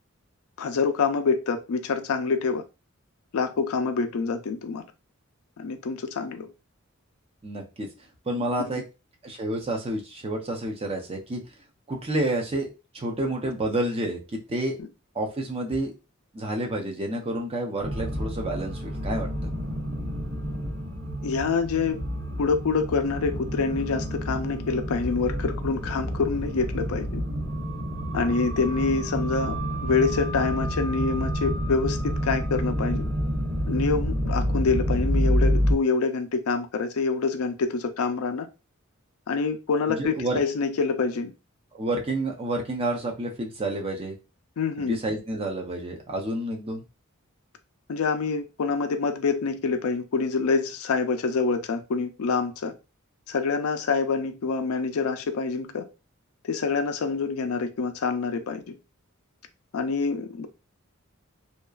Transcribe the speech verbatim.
हजारो कामं भेटतात. विचार चांगले ठेवा. लाखो कामं भेटून जातील तुम्हाला आणि तुमचं चांगलं होईल. नक्कीच. पण मला हं, आता हं. एक शेवटचं असं विच शेवटचं असं विचारायचं आहे, की कुठले असे छोटे-मोठे बदल जे आहे, की ते हं. ऑफिसमध्ये झाले पाहिजे, जेणेकरून काय वर्क लाईफ थोडंसं बॅलन्स होईल. काय वाटतं? ह्या जे पुढं-पुढं करणारे कुत्र्यांनी जास्त काम नाही केलं पाहिजे. वर्करकडून काम करून नाही घेतलं पाहिजे. आणि त्यांनी समजा वेळेच्या टायमाच्या नियमाचे व्यवस्थित काय करणं पाहिजे. नियम आखून दिलं पाहिजे. मी एवढ्या तू एवढ्या घंटे काम करायचं, एवढेच घंटे तुझं काम राहणार आणि कोणाला म्हणजे वर्क क्रिटिसाइज नाही केलं पाहिजे. वर्किंग वर्किंग अवर्स आपले फिक्स झाले पाहिजे. हं, हं. क्रिटिसाइज नाही झालं पाहिजे. अजून एक दोन म्हणजे आम्ही कोणामध्ये मतभेद नाही केले पाहिजे. कोणी ज लयच साहेबाच्या जवळचा, कोणी लांबचा. सगळ्यांना साहेबांनी किंवा मॅनेजर असे पाहिजे का, ते सगळ्यांना समजून घेणारे किंवा चालणारे पाहिजे. आणि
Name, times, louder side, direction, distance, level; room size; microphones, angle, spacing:
voice 1, 0.6-2.6 3.3-4.8 5.6-6.5 8.6-8.7 21.2-22.0 22.4-27.2 28.1-33.1 33.7-38.5 39.3-41.3 44.6-45.0 47.9-52.7 53.3-55.8 56.4-58.7 59.7-60.5, left 4 dB, 85° left, 0.4 m, -26 dB
voice 2, 7.4-7.9 8.3-8.8 9.2-11.4 11.9-12.7 12.9-14.8 15.1-15.9 16.3-19.5 39.9-40.4 41.7-44.1 44.8-46.8, right 1 dB, 25° right, 0.5 m, -29 dB
sound 1, 17.8-35.7, equal, 60° right, 1.6 m, -28 dB
2.8 x 2.3 x 2.3 m
head